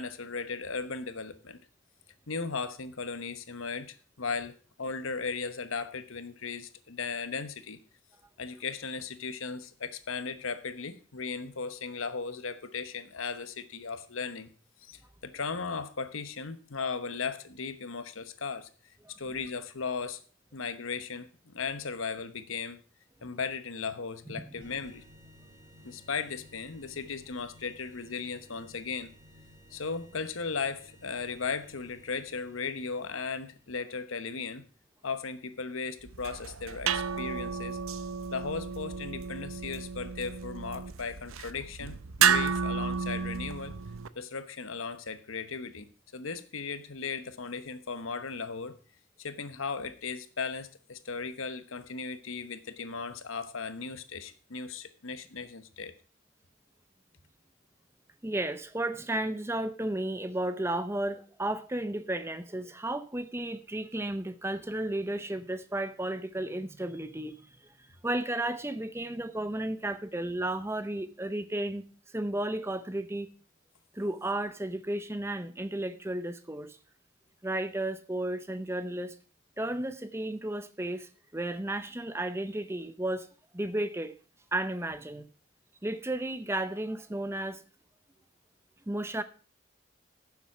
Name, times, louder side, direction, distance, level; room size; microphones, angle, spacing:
voice 1, 0.0-1.6 2.3-4.5 4.8-7.8 8.4-14.5 14.8-18.7 19.2-20.2 20.5-22.8 23.2-25.0 25.8-29.1 29.7-34.6 35.0-37.8 38.3-43.8 44.1-48.8 49.2-55.9, left 5 dB, 80° left, 1.1 m, -36 dB
sound 1, 24.6-34.0, equal, 40° right, 4.2 m, -56 dB
sound 2, 36.1-44.1, right 7 dB, 80° right, 0.6 m, -32 dB
voice 2, 58.2-67.4 68.0-71.9 72.1-73.3 73.9-76.8 77.4-79.2 79.6-83.3 83.5-84.1 84.5-85.3 85.8-87.6 88.9-89.2, right 1 dB, 10° right, 0.6 m, -33 dB
10.0 x 7.2 x 5.9 m
head